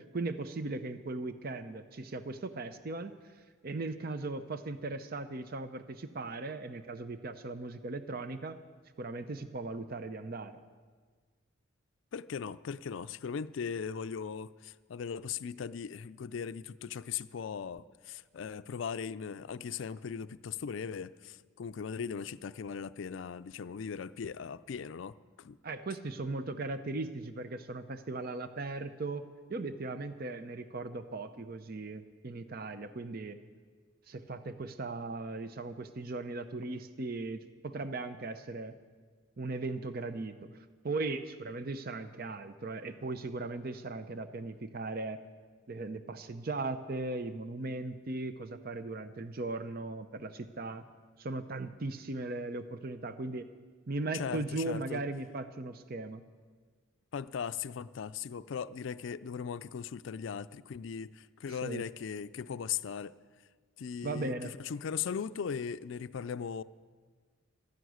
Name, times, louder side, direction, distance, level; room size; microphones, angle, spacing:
voice 1, 0.0-3.3 3.6-8.6 9.0-10.5 25.6-33.4 34.1-38.8 39.4-45.2 45.7-50.8 51.2-53.5 53.9-56.2 61.5-61.8 64.0-64.5, right 3 dB, 45° right, 0.6 m, -38 dB
voice 2, 12.1-25.6 54.1-55.0 57.1-63.1 63.8-66.6, left 6 dB, 65° left, 0.4 m, -38 dB
13.5 x 11.0 x 9.3 m
head